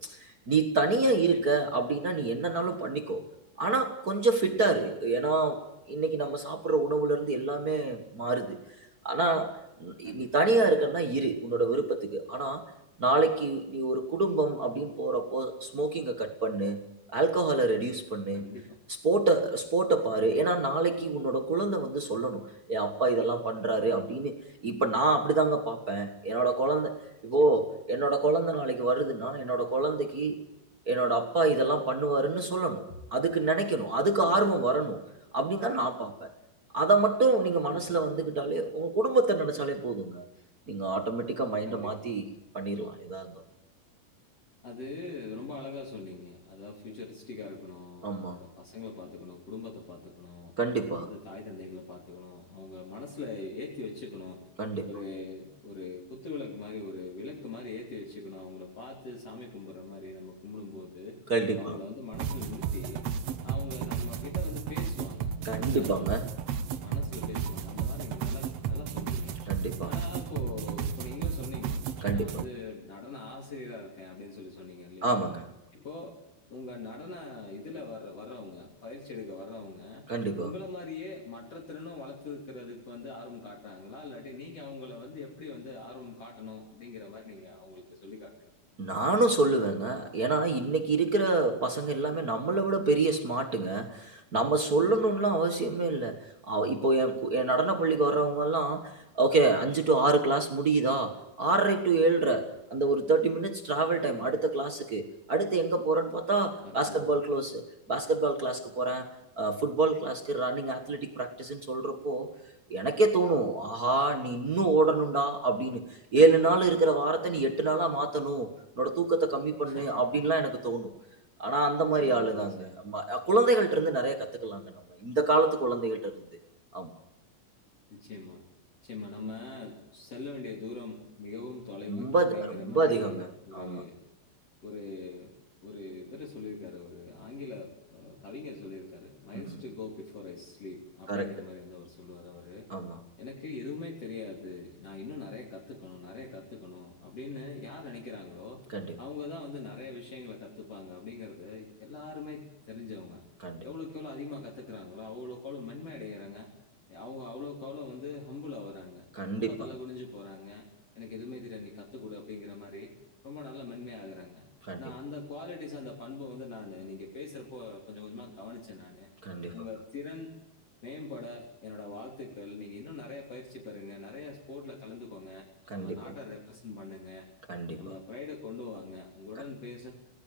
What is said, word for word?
நீ தனியா இருக்க அப்படின்னா, நீ என்னன்னாலும் பண்ணிக்கோ. ஆனா கொஞ்சம் ஃபிட்டா இரு. ஏன்னா, இன்னைக்கு நம்ம சாப்பிடுற உணவுலருந்து எல்லாமே மாறுது. ஆனா, நீ தனியா இருக்கன்னா இரு, உன்னோட விருப்பத்துக்கு. ஆனா, நாளைக்கு நீ ஒரு குடும்பம் அப்படின்னு போறப்போ, ஸ்மோக்கிங்க கட் பண்ணு. ஆல்கஹால ரெட்யூஸ் பண்ணு. கண்டிப்பா. ஸ்போர்ட்ட ஸ்போர்ட்ட பாரு. ஏன்னா, நாளைக்கு உன்னோட குழந்தை வந்து சொல்லணும். என் அப்பா இதெல்லாம் பண்றாரு அப்படின்னு. இப்ப நான் அப்படிதாங்க பார்ப்பேன். என்னோட குழந்தை இப்போ என்னோட குழந்தை நாளைக்கு வருதுன்னா, என்னோட குழந்தைக்கு என்னோட அப்பா இதெல்லாம் பண்ணுவாருன்னு சொல்லணும். அதுக்கு நெனைக்கணும். அதுக்கு ஆர்வம் வரணும். அப்படின்னு தான் நான் பார்ப்பேன். அத மட்டும் நீங்க மனசுல வந்துக்கிட்டாலே, உங்க குடும்பத்த நெனச்சாலே போதுங்க. நீங்க ஆட்டோமேட்டிக்கா மைண்ட மாத்தி பண்ணிரலாம். எதா இருந்தாலும். அது ரொம்ப அழகா சொன்னீங்க. அதாவது ஃபியூச்சரிஸ்டிக்கா இருக்கணும். ஆமா. பசங்கள பார்த்துக்கணும், குடும்பத்த பார்த்துக்கணும். கண்டிப்பா. வந்து தாய் தந்தைகள பார்த்துக்கணும். அவங்க மனசுல ஏத்தி வச்சுக்கணும். கண்டிப்பா. ஒரு ஒரு குத்து விளக்கு மாரி, ஒரு விளக்கு மாரி ஏத்தி வச்சுக்கணும். அவங்கள பார்த்து சாமி கும்பிடுற மாரி நம்ம கும்பிடும்போது, கண்டிப்பா. அவங்கள வந்து மனசுல நிறுத்தி, அவங்க நம்ம கிட்ட வந்து பேசுவாங்க. கண்டிப்பாங்க. மனசுல பேசுவாங்க. அந்த மாரி நீங்க நல்லா நல்லா சொன்னீங்க. கண்டிப்பா. ஆனா இப்போ இப்போ நீங்களும் சொன்னீங்க. கண்டிப்பா. வந்து நடன ஆசிரியரா இருக்கேன் அப்படின்னு சொல்லி சொன்னீங்க இல்லையா? ஆமாங்க. இப்போ உங்க நடன இதுல வர்ற வர்றவங்க, பயிற்சி எடுக்க வர்றவங்க, கண்டிப்பா. உங்கள மாரியே மற்ற திறனும் வளர்த்துக்கிறதுக்கு வந்து ஆர்வம் காட்டுறாங்களா? இல்லாட்டி நீங்க அவங்கள வந்து எப்படி வந்து ஆர்வம் காட்டணும் அப்படிங்கிற மாரி நீங்க அவங்களுக்கு சொல்லி காட்டுறீங்க? நானும் சொல்லுவேங்க. ஏன்னா, இன்னைக்கு இருக்கிற பசங்க எல்லாமே நம்மள விட பெரிய ஸ்மார்ட்டுங்க. நம்ம சொல்லணும்லாம் அவசியமே இல்ல. அவ இப்போ என் கு என் நடன பள்ளிக்கு வர்றவங்கலாம், ஓகே ஐந்து டூ ஆறு கிளாஸ் முடியுதா? ஆறரை டூ ஏழரை அந்த ஒரு முப்பது மினிட்ஸ் டிராவல் டைம் அடுத்த கிளாஸுக்கு. அடுத்து எங்க போறேன்னு பார்த்தா, பாஸ்கெட் பால் க்ளோஸ் பாஸ்கெட் பால் கிளாஸ்க்கு போறேன். அ ஃபுட்பால் கிளாஸ்க்கு, ரன்னிங் அத்லெட்டிக் பிராக்டிஸ்ன்னு சொல்றப்போ, எனக்கே தோணும். ஆஹா! நீ இன்னும் ஓடணும்டா அப்படின்னு. ஏழு நாள் இருக்கிற வாரத்த நீ எட்டு நாளா மாத்தணும். உன்னோட தூக்கத்த கம்மி பண்ணு அப்படின்லாம் எனக்கு தோணும். ஆனா, அந்த மாரி ஆளு தாங்க. ம குழந்தைகள்ட்ட இருந்து நெறைய கத்துக்கலாங்க நம்ம. இந்த காலத்து குழந்தைகள்ட்ட இருந்து. ஆமா. நிச்சயமா, நிச்சயமா. நம்ம செல்ல வேண்டிய தூரம் மிகவும் தொலைவு ரொம்ப அது அப்படிங்கிற ரொம்ப மாரி அதிகங்க. ஒரு ஆமா. ஒரு ஒரு இவரு சொல்லியிருக்காரு. ஒரு ஆங்கில அ கவிஞர் சொல்லியிருக்காரு. மைல்ஸ் ம். Two go before I sleep அப்படிங்கிற கரெக்ட். மாரி வந்து அவர் சொல்லுவாரு அவரு. ஆமா. எனக்கு எதுவுமே தெரியாது. நான் இன்னும் நெறைய கத்துக்கணும், நெறைய கத்துக்கணும் அப்படின்னு யார் நெனைக்கிறாங்களோ, கண்டிப்பா. அவங்க தான் வந்து நெறைய விஷயங்கள கத்துப்பாங்க அப்படிங்கிறது எல்லாருமே தெரிஞ்சவங்க. கண்டிப்பா. எவ்வளவுக்கு எவ்வளோ அதிகமா கத்துக்கிறாங்களோ, அவ்வளோக்கு அவ்வளோ மென்மை அடையறாங்க. அவங்க அவ்வளோக்கு அவ்வளோ வந்து ஹம்பிள் ஆவுறாங்க. ரொம்ப கண்டிப்பா. தலை குனிஞ்சு போறாங்க. எனக்கு எதுவுமே தெரியாது, நீ கத்துக் குடு அப்படிங்கிற மாரி ரொம்ப நல்ல மென்மையா ஆகுறாங்க. நான் கண்டிப்பா. அந்த குவாலிட்டிஸ், அந்த பண்பு வந்து நானு நீங்க பேசுறப்போ கொஞ்சம் கொஞ்சமா கவனிச்சேன் நானு. கண்டிப்பா. உங்க திறன் மேம்பட என்னோட வாழ்த்துக்கள். நீங்க இன்னும் நெறைய பயிற்சி பெறுங்க. நெறைய ஸ்போர்ட்ல கலந்துக்கோங்க. நம்ம கண்டிப்பா. நாட்ட ரெப்ரசன்ட் பண்ணுங்க. நம்ம கண்டிப்பா. பிரைட கொண்டு வாங்க. உங்களுடன் பேச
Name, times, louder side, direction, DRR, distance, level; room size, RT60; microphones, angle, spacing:
voice 1, 0.0-3.2 3.6-5.6 5.9-8.6 9.0-12.6 13.0-16.8 17.1-18.5 19.0-24.3 24.6-26.9 27.2-30.4 30.9-35.0 35.3-36.3 36.7-40.2 40.7-42.3 42.5-43.4 48.0-48.4 50.6-51.1 54.6-54.9 61.3-61.8 65.4-66.2 69.5-69.9 72.0-72.3 75.0-75.4 80.1-80.5 88.8-107.6 107.9-109.1 109.4-112.3 112.7-118.5 118.8-120.9 121.4-124.7 125.0-126.1 126.7-126.9 131.9-133.3 133.5-133.8 141.1-141.3 142.7-143.0 148.7-148.9 153.4-153.6 159.2-159.5 164.7-164.8 169.2-169.5 175.7-176.1 177.5-177.8, right 3 dB, 50° right, 7 dB, 1.1 m, -27 dB
voice 2, 18.3-18.7 27.4-27.5 34.2-34.4 37.7-38.0 41.7-42.0 44.6-54.4 54.8-61.2 61.6-63.1 63.4-65.3 65.6-66.2 66.8-69.3 69.9-71.8 72.1-75.2 75.7-76.2 76.5-80.1 80.4-88.5 94.8-95.2 97.5-97.7 102.3-102.5 106.6-107.1 119.7-120.0 122.0-122.9 127.9-128.4 128.8-133.9 134.6-135.3 135.6-142.7 143.2-148.7 149.0-153.2 153.6-156.5 156.9-159.1 159.4-160.7 161.0-162.9 163.2-164.5 164.8-169.1 169.5-170.3 170.8-177.3 177.8-179.9, left 3 dB, 40° left, -2 dB, 4.1 m, -42 dB
sound 1, 62.1-72.4, right 7 dB, 75° right, 1.4 m, -33 dB
19.0 x 18.0 x 9.0 m, 0.89 s
omnidirectional pair, 4.3 m